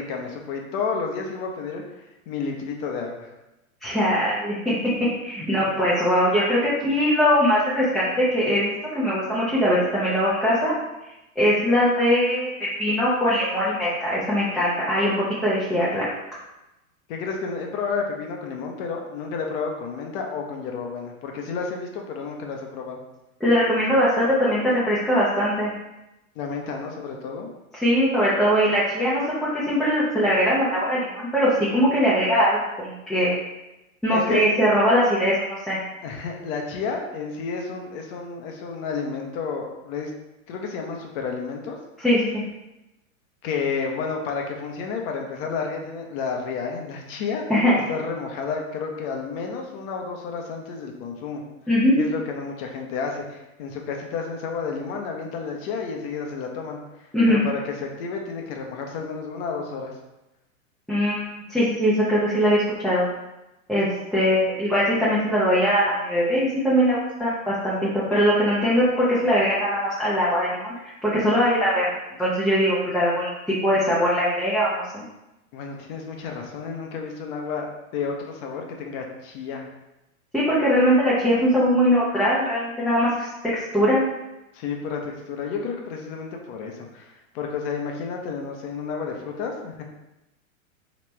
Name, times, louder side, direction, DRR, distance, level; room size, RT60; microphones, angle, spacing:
voice 1, 0.0-3.3 17.1-23.0 26.4-27.5 34.1-34.5 36.0-40.1 40.5-41.8 43.4-51.4 52.0-59.9 75.5-79.7 84.5-89.8, left 5 dB, 45° left, 1 dB, 0.7 m, -31 dB
voice 2, 3.8-4.7 5.2-10.7 11.4-12.5 12.8-15.1 15.4-16.1 23.4-25.7 27.7-33.4 34.0-35.8 42.0-42.4 47.5-47.8 51.7-52.0 57.1-57.4 60.9-63.1 63.7-70.7 71.0-71.9 72.2-75.0 80.3-83.3 83.7-84.0, equal, ahead, -10 dB, 0.5 m, -21 dB
3.2 x 3.0 x 3.2 m, 0.95 s
hypercardioid pair, 115°, 43 cm